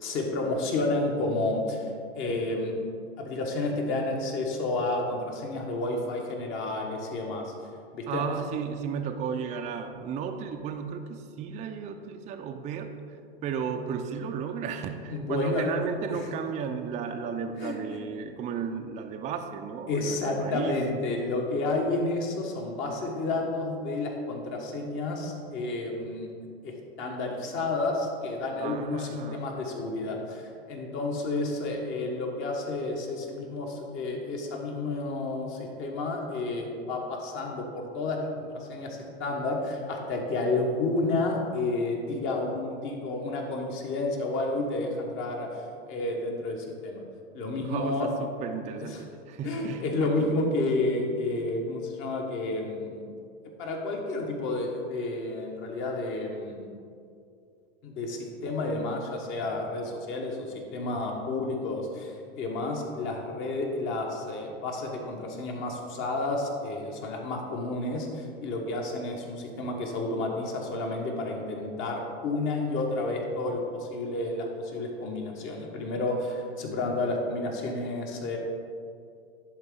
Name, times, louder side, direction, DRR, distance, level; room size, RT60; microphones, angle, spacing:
voice 1, 0.0-1.9 2.1-2.8 3.2-7.5 7.9-8.2 15.1-15.7 16.1-16.3 17.6-18.0 19.9-26.3 26.6-45.5 45.9-47.0 47.3-48.1 48.8-49.0 49.4-53.0 53.6-56.7 57.8-78.4, left 2 dB, 40° left, 2 dB, 1.4 m, -31 dB
voice 2, 8.1-12.9 13.4-20.8 28.6-29.5 47.6-49.9, right 6 dB, 25° right, 5 dB, 0.4 m, -34 dB
11.0 x 3.8 x 3.8 m, 2.3 s
hypercardioid pair, 110°, 31 cm